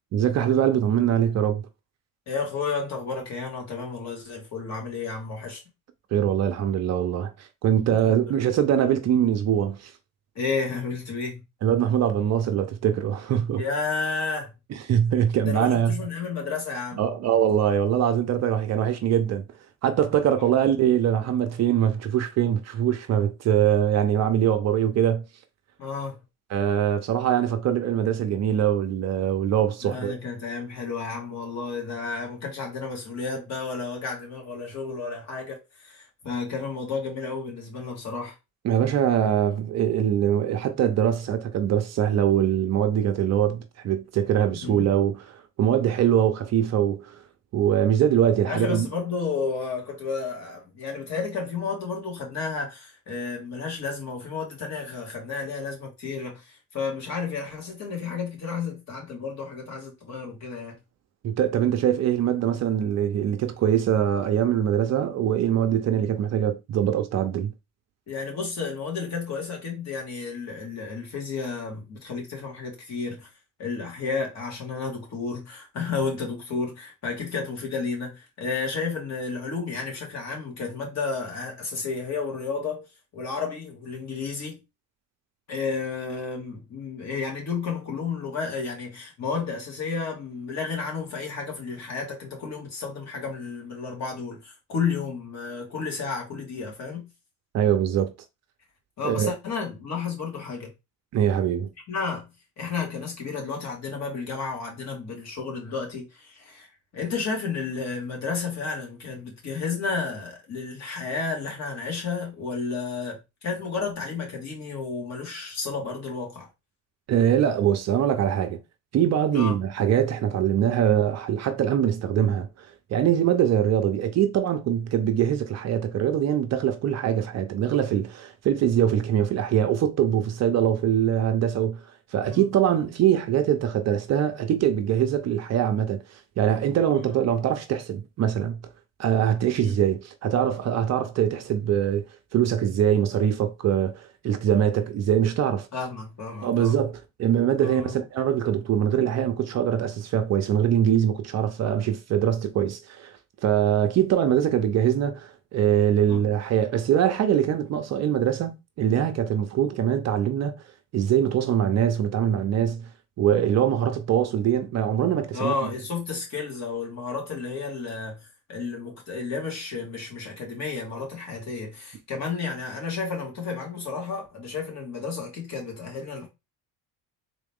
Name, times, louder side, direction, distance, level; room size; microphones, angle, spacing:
voice 1, 0.1-1.7 6.1-9.9 11.6-13.6 14.7-16.0 17.0-19.4 19.8-25.2 26.5-30.1 38.6-47.2 47.5-48.9 61.2-67.5 97.5-98.1 99.0-99.3 101.1-101.7 117.1-118.6 118.9-131.8 132.1-138.6 139.0-142.1 142.3-145.7 146.4-146.9 147.2-153.1 153.4-158.5 158.8-160.5 160.9-162.9 163.2-165.7, right 10 dB, 45° right, 0.7 m, -23 dB
voice 2, 2.3-5.6 7.9-8.4 10.4-11.4 13.6-14.5 15.4-17.1 25.8-26.2 29.8-38.4 44.6-44.9 48.5-60.8 68.1-73.3 73.6-82.9 83.1-84.6 85.5-97.1 99.0-100.7 101.9-102.3 102.6-106.7 106.9-116.5 119.3-119.6 132.2-132.5 136.9-137.1 139.6-139.7 145.7-146.8 147.6-147.9 156.1-156.2 165.3-176.3, left 4 dB, 45° left, 2.3 m, -32 dB
3.8 x 3.0 x 3.6 m
cardioid pair, 120°, 36 cm